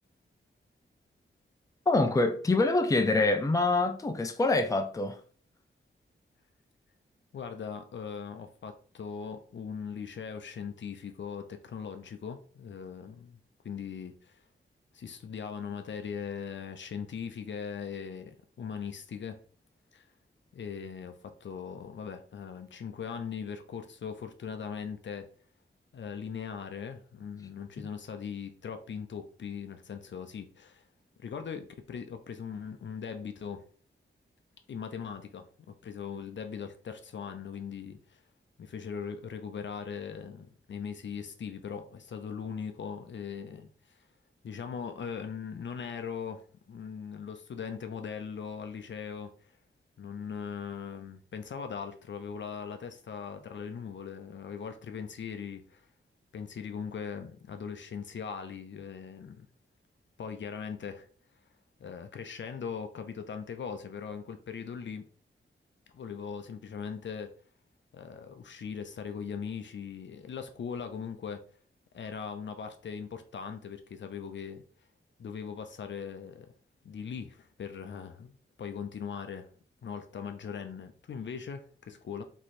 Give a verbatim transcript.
Comunque, ti volevo chiedere, ma tu che scuola hai fatto? Guarda, eh, ho fatto un liceo scientifico tecnologico, eh, quindi si studiavano materie scientifiche e umanistiche e ho fatto, vabbè, eh, cinque anni di percorso fortunatamente eh, lineare, mm, non ci sono stati troppi intoppi, nel senso sì, ricordo che pre- ho preso un, un debito in matematica, ho preso il debito al terzo anno, quindi mi fecero re- recuperare nei mesi estivi, però è stato l'unico e diciamo eh, non ero mh, lo studente modello al liceo, non eh, pensavo ad altro, avevo la, la testa tra le nuvole, avevo altri pensieri, pensieri comunque adolescenziali. E poi chiaramente eh, crescendo ho capito tante cose, però in quel periodo lì volevo semplicemente eh, uscire, stare con gli amici e la scuola comunque era una parte importante perché sapevo che dovevo passare di lì per eh, poi continuare una volta maggiorenne. Tu invece che scuola?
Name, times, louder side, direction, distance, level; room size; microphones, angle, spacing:
voice 1, 1.9-5.2 27.8-27.9, left 2 dB, 15° left, 0.5 m, -25 dB
voice 2, 7.3-13.4 13.6-14.4 14.9-19.4 19.9-20.1 20.5-25.3 25.9-30.8 31.2-33.6 34.7-38.2 38.6-43.7 44.4-49.3 50.0-55.8 56.3-59.5 60.2-61.1 61.8-65.1 65.9-67.3 67.9-71.4 71.9-74.6 75.2-76.5 76.8-79.5 79.8-82.2, left 6 dB, 65° left, 0.6 m, -40 dB
3.5 x 3.2 x 4.2 m
wide cardioid pair, 120°, 20 cm